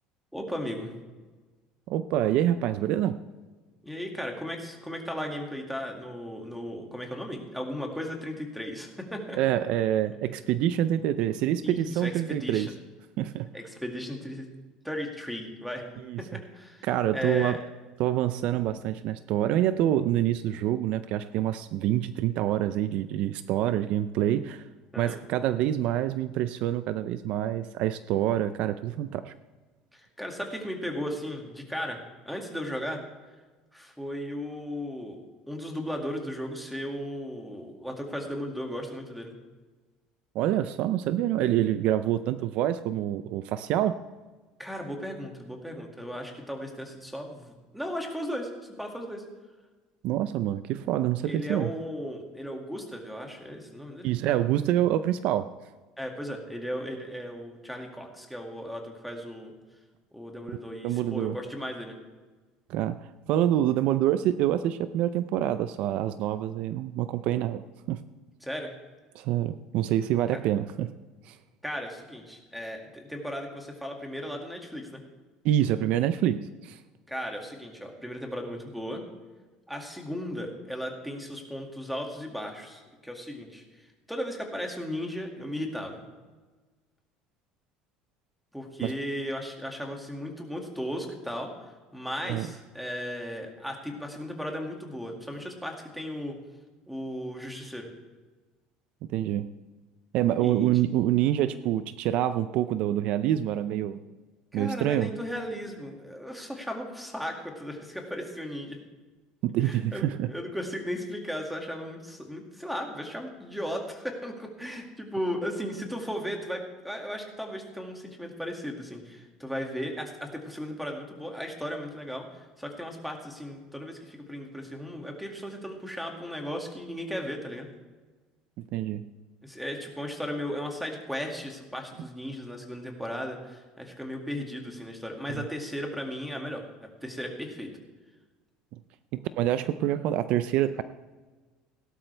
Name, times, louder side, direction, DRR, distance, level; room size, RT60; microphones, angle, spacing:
voice 1, 0.3-0.9 3.8-9.4 11.6-12.7 13.5-14.5 14.8-15.8 16.2-16.9 17.1-17.6 24.9-25.2 29.9-32.0 32.3-33.0 33.7-39.3 44.6-49.2 51.2-54.1 56.0-59.5 60.1-62.0 68.4-68.7 70.3-70.4 71.6-75.0 77.1-79.0 79.7-86.0 88.5-96.3 96.9-97.9 100.4-100.7 104.5-108.8 109.6-127.7 129.4-137.7, equal, ahead, 2 dB, 2.1 m, -36 dB
voice 2, 1.9-3.2 9.3-12.7 13.2-13.5 16.1-16.2 16.8-17.6 18.0-24.6 25.0-29.3 40.3-44.0 50.0-51.7 54.0-55.5 60.8-61.4 62.7-67.6 67.9-68.0 69.1-70.9 71.3-71.4 75.4-76.8 88.8-88.9 92.3-92.5 99.1-99.5 100.1-104.0 104.5-105.1 109.4-110.3 128.6-129.1 139.1-140.8, right 12 dB, 60° right, 12 dB, 0.5 m, -26 dB
17.5 x 12.0 x 3.4 m, 1.3 s
cardioid pair, 140°, 2 cm